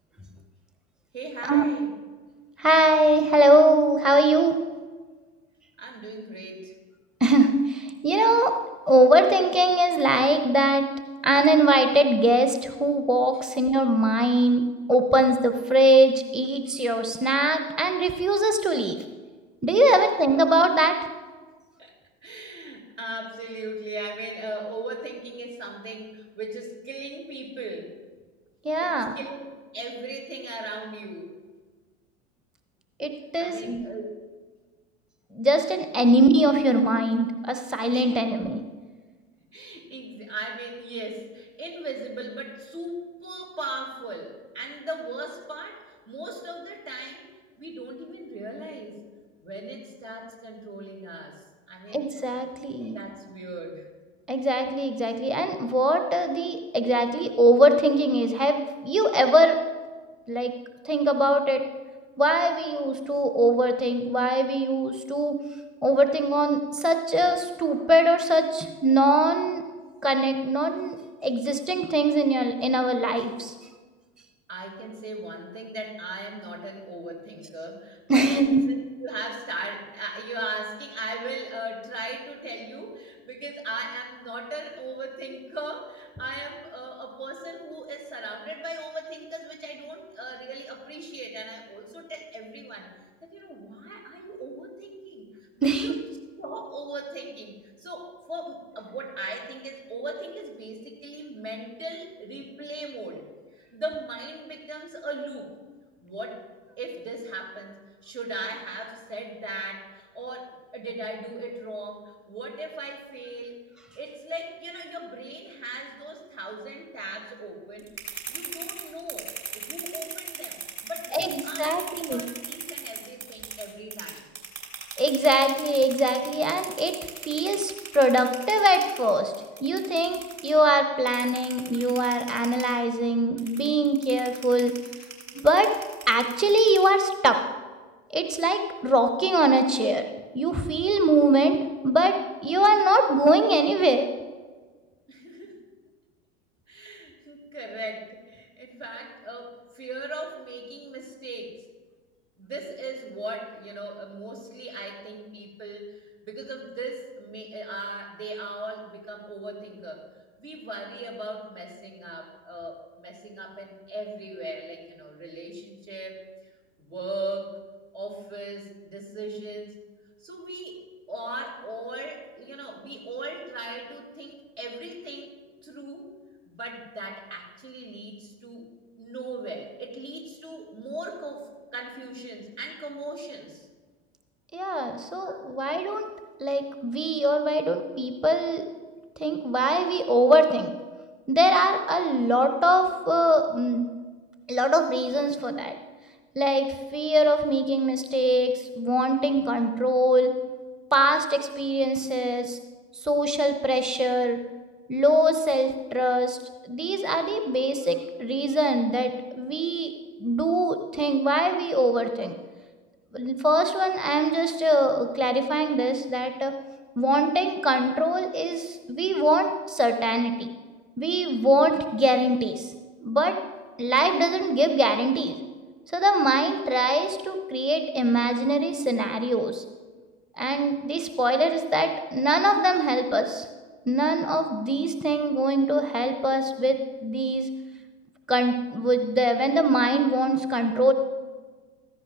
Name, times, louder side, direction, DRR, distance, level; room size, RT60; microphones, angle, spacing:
voice 1, 1.1-1.9 5.8-6.7 19.9-20.0 21.8-21.9 22.2-27.9 28.8-31.3 33.4-34.3 37.9-38.3 39.5-47.3 47.6-49.0 49.4-52.0 52.9-53.9 74.5-92.9 93.2-95.2 95.6-96.0 96.4-103.2 103.5-105.5 106.0-106.4 106.8-113.6 114.0-124.3 131.7-131.8 145.1-145.6 146.7-151.6 152.4-160.0 160.4-166.2 166.8-167.5 167.9-169.7 170.2-170.8 171.1-176.1 176.5-178.7 179.0-183.7 185.2-185.4, right 2 dB, 70° right, 0 dB, 2.5 m, -38 dB
voice 2, 2.6-4.6 7.2-8.6 8.9-10.9 11.2-14.6 14.9-19.0 19.6-21.0 28.6-29.1 33.0-33.8 35.3-38.6 51.9-53.0 54.3-59.6 60.3-60.5 60.8-61.6 62.2-65.4 65.8-69.6 70.0-73.5 78.1-78.6 95.6-95.9 121.1-122.2 125.0-127.0 127.2-129.3 129.6-134.7 135.3-135.7 136.1-137.4 138.1-140.1 140.3-141.6 141.8-144.1 184.5-186.1 186.4-188.6 189.2-190.7 191.3-193.9 194.5-195.8 196.4-200.3 200.9-202.6 203.0-204.4 204.9-206.4 206.6-209.9 210.2-212.3 213.1-216.5 217.0-220.5 221.0-222.7 223.0-223.4 223.8-225.3 225.9-229.6 230.4-233.5 233.9-237.5 238.3-240.9, right 1 dB, ahead, 6 dB, 0.6 m, -22 dB
sound 1, 117.8-123.6 123.9-130.5 131.1-132.7 133.4-137.1, right 6 dB, 45° right, 2.9 m, -37 dB
15.5 x 13.5 x 2.4 m, 1.4 s
figure-of-eight pair, 80°, 34 cm